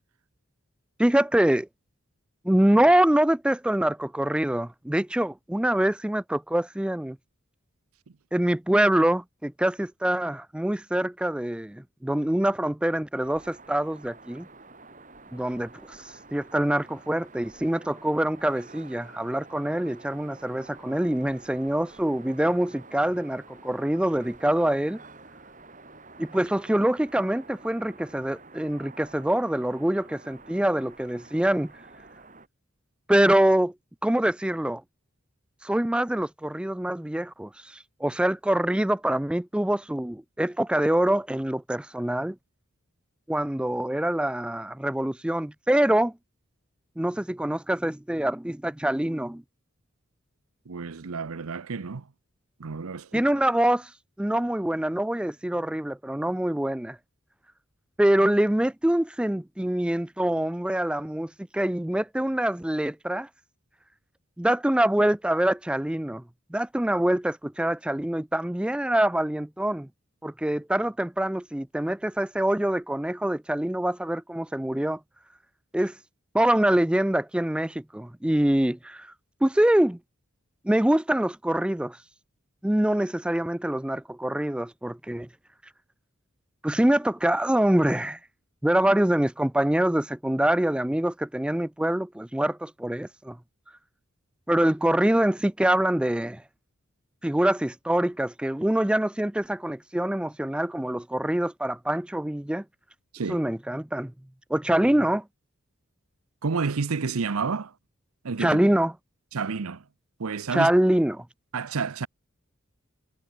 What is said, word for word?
Fíjate, no, no detesto el narcocorrido. De hecho, una vez sí me tocó así en, en mi pueblo, que casi está muy cerca de donde, una frontera entre dos estados de aquí, donde pues sí está el narco fuerte. Y sí me tocó ver a un cabecilla, hablar con él y echarme una cerveza con él. Y me enseñó su video musical de narcocorrido dedicado a él. Y pues sociológicamente fue enriquecedor, enriquecedor del orgullo que sentía, de lo que decían. Pero, ¿cómo decirlo? Soy más de los corridos más viejos. O sea, el corrido para mí tuvo su época de oro en lo personal, cuando era la revolución. Pero, no sé si conozcas a este artista Chalino. Pues la verdad que no. No lo Tiene escucho. una voz no muy buena, no voy a decir horrible, pero no muy buena. Pero le mete un sentimiento, hombre, a la música y mete unas letras. Date una vuelta a ver a Chalino, date una vuelta a escuchar a Chalino y también era valientón, porque tarde o temprano si te metes a ese hoyo de conejo de Chalino vas a ver cómo se murió. Es toda una leyenda aquí en México y pues sí, me gustan los corridos, no necesariamente los narcocorridos, porque pues sí me ha tocado, hombre, ver a varios de mis compañeros de secundaria, de amigos que tenía en mi pueblo, pues muertos por eso. Pero el corrido en sí que hablan de figuras históricas, que uno ya no siente esa conexión emocional como los corridos para Pancho Villa, esos Sí. me encantan. O Chalino, ¿Cómo dijiste que se llamaba? El que Chalino, Chavino. Pues, ¿sabes? Chalino. Ah, cha- cha-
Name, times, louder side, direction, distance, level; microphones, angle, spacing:
voice 1, 1.0-1.7 2.4-7.2 8.3-14.5 15.3-25.0 26.2-31.7 33.1-33.7 34.0-34.8 35.6-42.4 43.3-46.1 47.0-49.4 53.1-53.9 54.2-57.0 58.0-63.3 64.4-66.2 66.5-69.9 70.2-75.0 75.7-76.0 76.3-79.1 79.4-80.0 80.6-82.0 82.6-85.3 86.6-88.2 88.6-93.4 94.5-96.4 97.2-102.6 103.3-104.1 104.5-105.2 108.4-108.9 110.5-111.2, right 1 dB, 5° right, 0.3 m, -25 dB
sound 1, 13.2-32.5, right 3 dB, 35° right, 5.6 m, -49 dB
voice 2, 50.7-52.1 52.6-53.3 103.1-103.4 106.4-107.7 108.2-108.6 109.3-109.8 110.2-110.7 111.5-112.1, right 5 dB, 85° right, 0.7 m, -30 dB
head